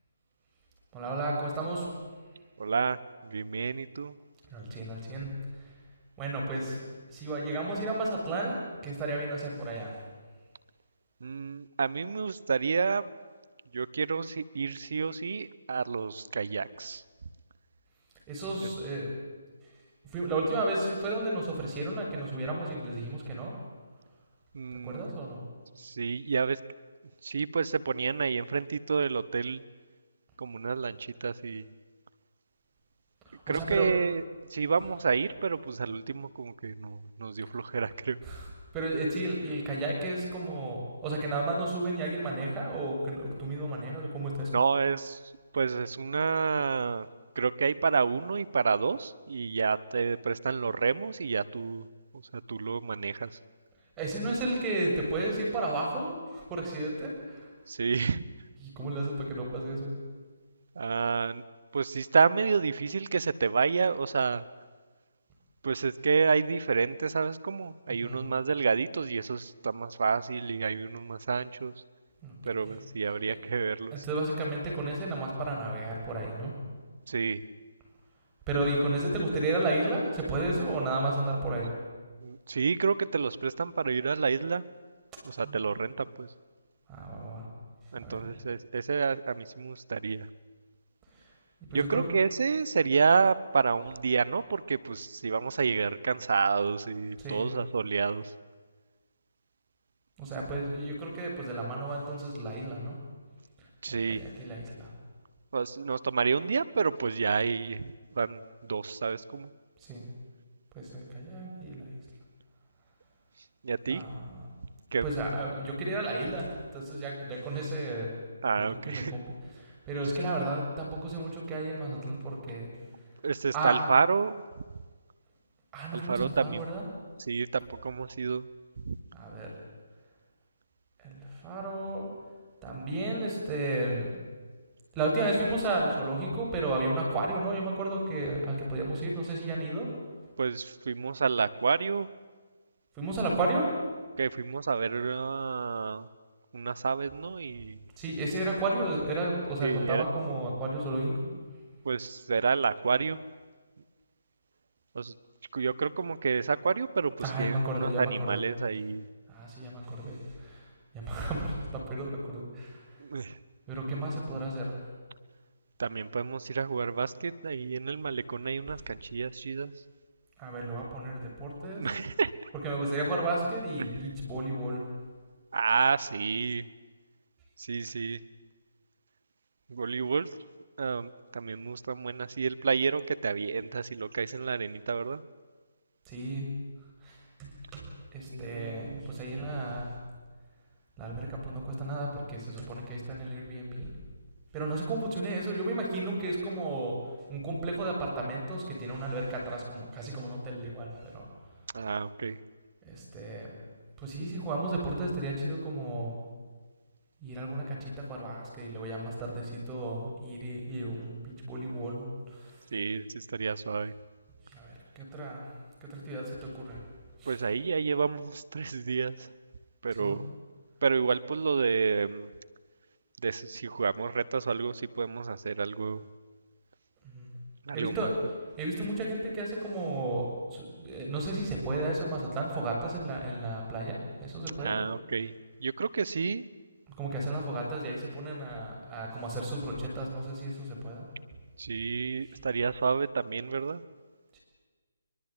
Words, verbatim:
Hola, hola, ¿cómo estamos? Hola, bien, bien, ¿y tú? Al cien, al cien. Bueno, pues si llegamos a ir a Mazatlán, ¿qué estaría bien hacer por allá? Mm, a mí me gustaría, yo quiero si- ir sí o sí a los kayaks. Esos, eh, fui- la última vez fue donde nos ofrecieron a que nos subiéramos y les dijimos que no. ¿Te acuerdas o Mm, no? sí, ya ves, sí, pues se ponían ahí enfrentito del hotel como unas lanchitas y O creo sea, pero, que sí íbamos a ir, pero pues al último como que no, nos dio flojera, creo. pero eh, sí, el, el kayak es como, o sea, que nada más nos suben y alguien maneja o que tú mismo manejas, ¿cómo está eso? No, es, pues es una, creo que hay para uno y para dos y ya te prestan los remos y ya tú, o sea, tú lo manejas. ¿Ese no es el que te puedes ir para abajo por accidente? Sí. ¿Y cómo le haces para que no pase eso? Ah, pues sí está medio difícil que se te vaya, o sea, pues es que hay diferentes, ¿sabes cómo? Hay unos más delgaditos y eso está más fácil y hay unos más anchos, Ok. pero sí habría que verlos. Entonces básicamente con ese nada más para navegar por ahí, ¿no? Sí, Pero ¿y con ese te gustaría ir a la isla? ¿Se puede eso o nada más andar por ahí? sí, creo que te los prestan para ir a la isla, o sea, te los rentan pues. Ah, va, va, va. A ver. Entonces es- ese a, a mí sí me gustaría. Y pues yo Yo creo creo que que ese sería para un día, ¿no? Porque pues si vamos a llegar cansados y todos sí. asoleados. O sea, pues yo creo que pues de la mano va entonces la isla, ¿no? El kayak y Sí, la isla. pues nos tomaría un día, pero pues ya ahí van dos, ¿sabes cómo? Sí. Pues el kayak y la isla. ¿Y a ti? Ah, pues ¿Qué? a- a- yo quería ir a la isla, entonces ya, ya con ese yo Ah, creo ok. que le compro. Pero es que la verdad tampoco sé mucho qué hay en Mazatlán porque... Este está el Ah, faro. ah, no El fuimos faro al faro, también. ¿verdad? Sí, tampoco hemos ido. A ver, el faro. También, este. La última vez fuimos al zoológico, pero había un acuario, ¿no? Yo me acuerdo que al que podíamos ir, no sé si ya han ido. Pues fuimos al acuario, ¿Fuimos al acuario? que fuimos a ver ah, unas aves, ¿no? Y Sí, ese era acuario, era, o sea, sí, era, contaba como acuario zoológico. pues era el acuario. O sea, yo creo como que es acuario, pero pues Ah, ya me tienen acordé, unos ya me acordé. animales ahí. Ah, sí, ya me acordé. Ya me acordé, hasta pero me acordé. Pero ¿qué más se podrá hacer? También podemos ir a jugar básquet. Ahí en el malecón hay unas canchillas chidas. A ver, le voy a poner deportes. Porque me gustaría jugar básquet y beach voleibol. Ah, sí. Sí, sí. Voleibol. Ah, también me gusta bueno así el playero que te avientas y lo caes en la arenita, ¿verdad? Sí, Mm, este, pues ahí en la, la alberca pues no cuesta nada porque se supone que ahí está en el Airbnb. Pero no sé cómo funciona eso. Yo me imagino que es como un complejo de apartamentos que tiene una alberca atrás, como casi como un hotel igual. Pero, ah, ok. este, pues sí, si jugamos deportes estaría chido como ir a alguna canchita a jugar básquet y luego ya más tardecito ir y, y un beach voleibol. Sí, sí estaría suave. A ver, ¿qué otra, qué otra actividad se te ocurre? Pues ahí ya llevamos tres días. Sí, ¿no? Pero, pero igual pues lo de, de eso, si jugamos retas o algo, sí podemos hacer algo, He algo más. visto, he visto mucha gente que hace como, eh, no sé si se puede eso en Mazatlán, fogatas en la, en la playa, ¿eso se puede? Ah, ok. Yo creo que sí. Como que hacen las fogatas y ahí se ponen a, a como hacer sus brochetas, no sé si eso se puede. Sí, estaría suave también, ¿verdad?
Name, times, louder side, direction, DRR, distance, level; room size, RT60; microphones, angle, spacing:
voice 1, 0.9-1.9 4.5-5.3 6.2-6.8 7.1-9.9 18.3-19.1 20.0-23.5 24.8-25.5 33.3-33.9 38.3-38.4 38.7-44.5 54.0-57.5 58.6-59.9 68.0-68.2 72.2-72.3 72.7-72.8 73.9-76.5 78.5-81.7 85.4-85.6 86.9-87.5 88.0-88.2 91.6-92.0 97.2-97.5 100.2-103.0 103.9-104.9 109.8-110.1 110.7-112.0 113.9-114.4 115.0-118.1 118.9-122.7 123.5-123.8 125.7-126.8 129.1-129.5 131.0-132.1 132.6-134.1 135.0-139.9 143.0-143.7 148.0-151.1 157.2-158.4 159.3-160.7 160.9-162.8 163.7-164.8 170.4-171.9 172.6-174.9 186.1-186.5 187.0-187.9 188.1-189.9 191.0-193.9 194.5-197.0 197.3-201.3 202.8-203.5 204.0-206.2 207.2-212.6 214.5-215.4 215.8-216.8 217.2-217.4 220.0-220.2 227.0-227.3 227.7-228.1 228.6-234.8 236.9-241.1 242.3-242.4 244.3-244.4, right 2 dB, 20° right, -1 dB, 7.1 m, -33 dB
voice 2, 2.6-4.1 11.2-13.1 13.7-17.0 24.5-25.1 25.8-26.6 27.2-29.6 30.4-31.7 33.5-34.2 34.5-38.2 44.5-45.2 45.5-47.1 47.3-51.9 52.3-53.3 57.7-58.2 60.8-61.4 61.7-64.4 65.6-71.7 72.4-74.1 77.1-77.4 82.2-84.6 85.2-86.3 87.9-90.3 91.7-98.3 103.8-104.2 105.5-109.5 113.6-114.0 114.9-115.0 118.4-119.1 123.2-124.6 125.9-126.7 127.3-128.4 128.8-129.0 140.4-142.1 144.2-146.1 146.5-147.8 149.6-150.0 151.8-153.2 154.9-155.1 155.5-159.1 163.0-163.4 163.9-164.4 165.8-169.7 171.8-172.3 175.5-176.7 177.6-178.2 179.7-180.3 180.8-185.2 188.3-189.4 201.7-202.4 212.7-213.9 217.3-219.3 219.8-220.3 220.8-222.3 223.2-226.1 227.7-228.0 234.6-235.3 235.6-236.5 241.6-243.8, right 5 dB, 60° right, 18 dB, 1.0 m, -29 dB
23.0 x 22.5 x 9.0 m, 1.4 s
figure-of-eight pair, 150°, 0 cm